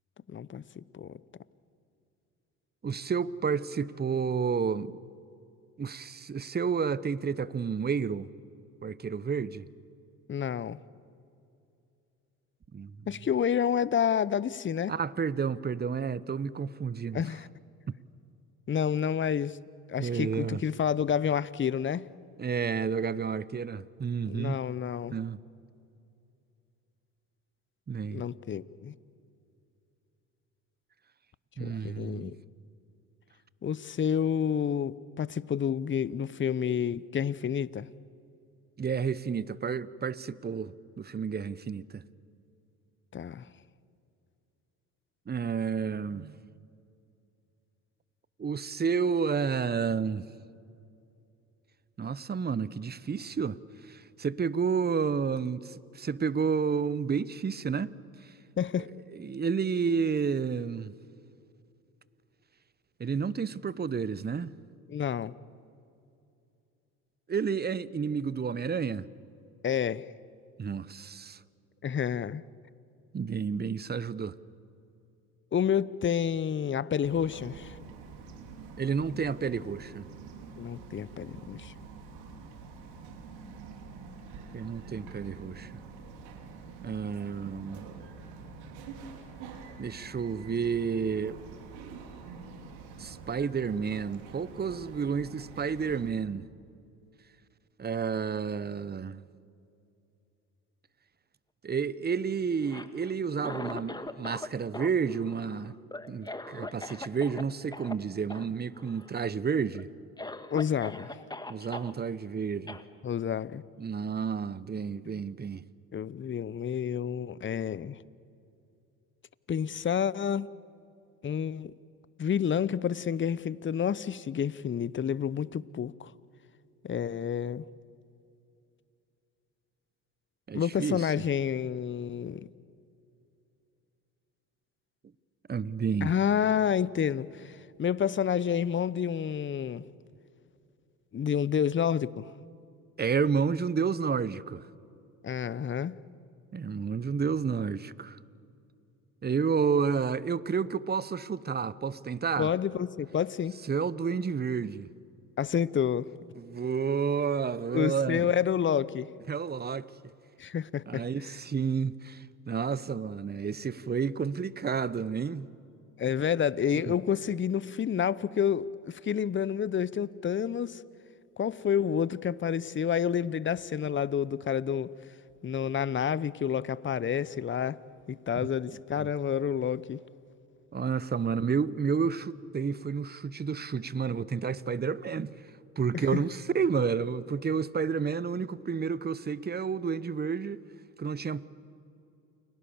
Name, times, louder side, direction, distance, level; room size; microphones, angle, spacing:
voice 1, 0.3-1.2 10.3-10.8 13.1-14.9 17.1-17.5 18.7-19.6 19.9-22.1 24.3-25.2 28.1-28.9 31.6-32.4 33.6-37.9 43.1-43.5 58.6-58.9 64.9-65.3 69.6-70.0 71.8-72.4 75.5-77.8 80.6-81.7 110.5-111.2 113.0-113.6 115.1-115.2 115.9-118.0 119.5-120.5 121.2-121.7 122.2-126.1 126.8-127.6 130.5-132.5 136.0-139.8 141.1-142.3 145.2-146.0 152.4-153.5 155.4-156.1 157.7-159.1 160.4-161.0 166.0-170.8 171.4-174.9 175.4-177.8 178.1-180.0 185.9-186.2, left 8 dB, 30° left, 0.8 m, -29 dB
voice 2, 2.8-4.9 5.8-8.3 8.8-9.7 12.7-12.9 14.9-17.2 17.9-18.0 20.0-20.6 22.4-24.6 25.1-25.4 27.9-28.2 31.6-32.3 38.8-42.0 45.3-46.4 48.4-50.2 52.0-53.6 53.8-57.9 59.1-60.9 63.0-64.5 67.3-69.1 70.6-71.4 73.1-74.4 78.8-80.1 84.5-85.7 86.8-87.9 89.8-91.4 93.0-96.4 97.8-99.2 101.6-105.7 106.1-109.9 111.5-112.8 113.8-115.6 130.5-131.1 135.5-136.1 143.0-144.6 146.5-148.2 149.2-152.5 153.7-154.9 156.4-158.3 159.3-159.9 160.9-165.5 166.7-166.9 179.0-179.1 180.7-185.3 185.8-190.6 191.0-191.5, right 6 dB, 25° right, 0.9 m, -30 dB
Bird vocalization bird call bird song, 77.0-96.1, right 5 dB, 75° right, 3.3 m, -46 dB
Cough, 102.6-104.5 104.7-107.4 107.7-107.9 108.3-108.5 108.8-109.3 109.7-109.8 110.2-111.9 112.7-112.8, left 2 dB, 10° left, 1.5 m, -40 dB
29.5 x 22.0 x 7.2 m
hypercardioid pair, 65°, 41 cm